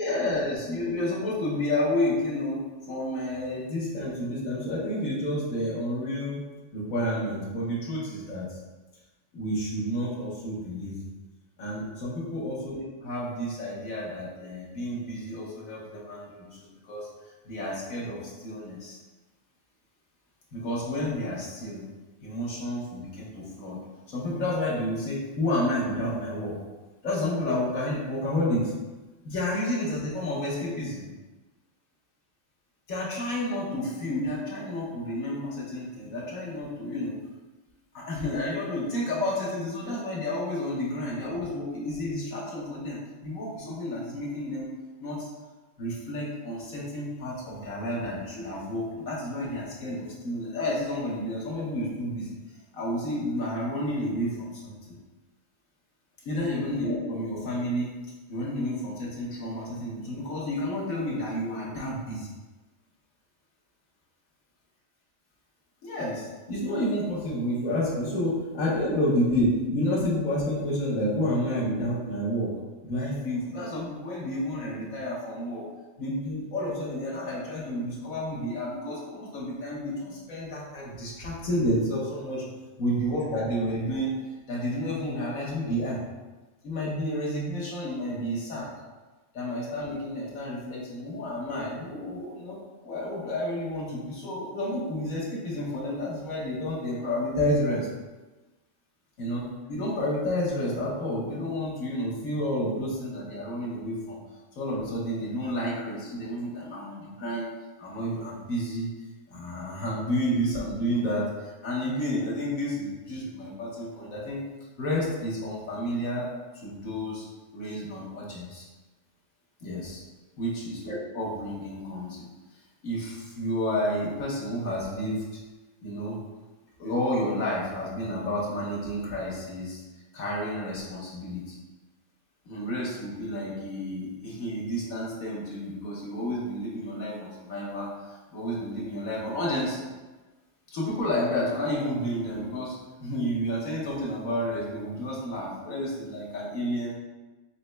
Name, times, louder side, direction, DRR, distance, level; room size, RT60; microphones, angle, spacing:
voice 1, 0.0-6.4 6.7-8.6 9.3-11.0 11.6-16.6 16.9-17.1 17.4-19.0 20.5-21.8 22.2-23.8 24.1-26.6 27.0-28.7 29.2-31.0 32.9-37.2 37.9-44.7 45.0-45.3 45.8-52.4 52.7-55.0 56.2-57.9 58.3-62.3 65.8-72.5 72.8-75.7 76.0-82.5 82.8-84.2 84.5-86.0 86.6-88.7 89.3-97.9 99.2-104.2 104.5-107.5 107.8-108.9 109.3-114.4 114.8-117.2 117.5-118.7 119.6-120.0 120.4-122.3 122.8-125.4 125.8-126.2 126.8-129.8 130.1-131.6 132.5-139.8 140.7-146.9, left 1 dB, 75° left, -5 dB, 1.5 m, -30 dB
4.2 x 4.0 x 2.2 m, 1.2 s
omnidirectional pair, 1.4 m